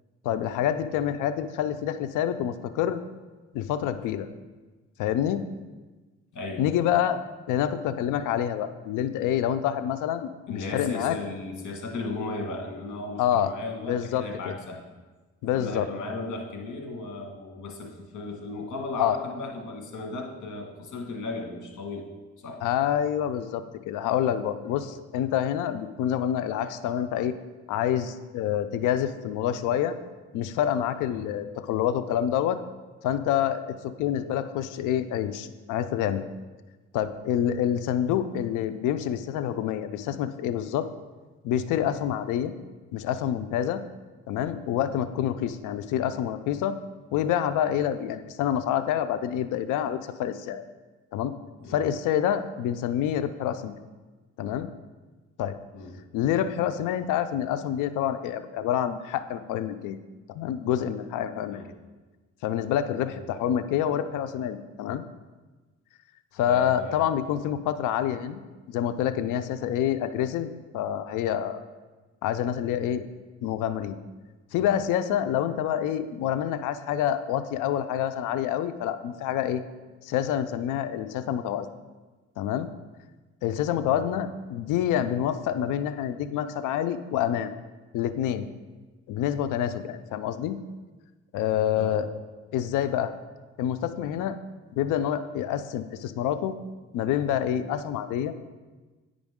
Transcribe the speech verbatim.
طيب الحاجات دي بتعمل الحاجات دي بتخلي في دخل ثابت ومستقر لفتره كبيره. فاهمني؟ ايوه. نيجي بقى اللي انا كنت بكلمك عليها بقى، اللي انت ايه لو انت واحد مثلا اللي مش هي فارق السياسة معاك. السياسات الهجومية بقى، ان انا هو مش فارق اه معايا دلوقتي كده بالظبط يبقى كده. عكسها. لما يبقى بالظبط. معايا مبلغ كبير و- وبس في في- في المقابل اه اعتقد بقى تبقى السندات قصيرة الاجل مش طويلة، صح؟ ايوه بالظبط كده. هقول لك برضه، بص انت هنا بتكون زي ما قلنا العكس تمام. انت ايه عايز آه، تجازف في الموضوع شويه، مش فارقه معاك التقلبات والكلام دوت. فانت اتس اوكي بالنسبه لك، خش ايه عيش عايز تغامر. طيب ال- الصندوق اللي بيمشي بالسياسه الهجوميه بيستثمر في ايه بالظبط؟ بيشتري اسهم عاديه، مش اسهم ممتازه. تمام. ووقت ما تكون رخيصه، يعني بيشتري اسهم رخيصه ويبيعها بقى ايه، لا يعني بيستنى لما اسعارها تعلى وبعدين ايه يبدا يبيعها ويكسب فرق السعر. تمام. فرق مم. السعر ده بنسميه ربح راس المال. تمام. طيب مم. ليه ربح راس مال؟ انت عارف ان الاسهم دي طبعا هي عباره عن حق من حقوق الملكيه. تمام. جزء من حق من حقوق الملكيه. ايوه. فبالنسبه لك الربح بتاع حقوق الملكيه هو ربح راس مالي. تمام. اه تمام. فطبعا بيكون في مخاطره عاليه هنا، زي ما قلت لك ان هي سياسه ايه اجريسيف. فهي عايزه الناس اللي هي ايه مغامرين. في بقى سياسه لو انت بقى ايه ولا منك عايز حاجه واطيه، اول حاجه مثلا عاليه قوي، فلا في حاجه ايه سياسه بنسميها السياسه المتوازنه. تمام. السياسه المتوازنه دي يعني بنوفق ما بين ان احنا نديك مكسب عالي وامان، الاثنين بنسبه وتناسب. يعني فاهم قصدي؟ اه. آه. ازاي بقى؟ المستثمر هنا بيبدا ان هو يقسم استثماراته ما بين بقى ايه اسهم عاديه،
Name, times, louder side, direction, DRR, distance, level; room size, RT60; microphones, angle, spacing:
voice 1, 0.2-3.0 3.5-4.3 5.0-5.4 6.6-7.2 7.5-11.2 13.2-13.5 13.9-14.5 15.4-15.9 19.0-19.2 22.6-27.4 27.7-29.9 30.3-32.6 33.0-36.2 36.9-40.9 41.4-42.5 42.9-43.8 44.3-46.8 47.1-50.6 51.1-51.4 51.7-53.7 54.4-54.7 55.4-55.6 56.1-60.0 60.3-61.6 62.4-65.0 66.3-68.4 68.7-71.6 72.2-73.0 73.4-74.0 74.5-79.6 80.0-81.7 82.4-82.7 83.4-87.5 87.9-88.5 89.1-90.6 91.3-92.1 92.5-93.1 93.6-94.4 94.8-96.5 96.9-98.5, left 10 dB, 90° left, 11 dB, 0.5 m, -27 dB
voice 2, 10.5-14.8 15.5-22.1 22.4-22.6 24.7-24.8 31.1-31.3 51.6-51.8 55.7-55.9 61.5-61.6 63.1-63.2 66.5-67.0 83.9-84.0 91.7-92.0, left 2 dB, 75° left, 0 dB, 1.7 m, -36 dB
9.6 x 5.1 x 3.6 m, 1.3 s
cardioid pair, 90°, 30 cm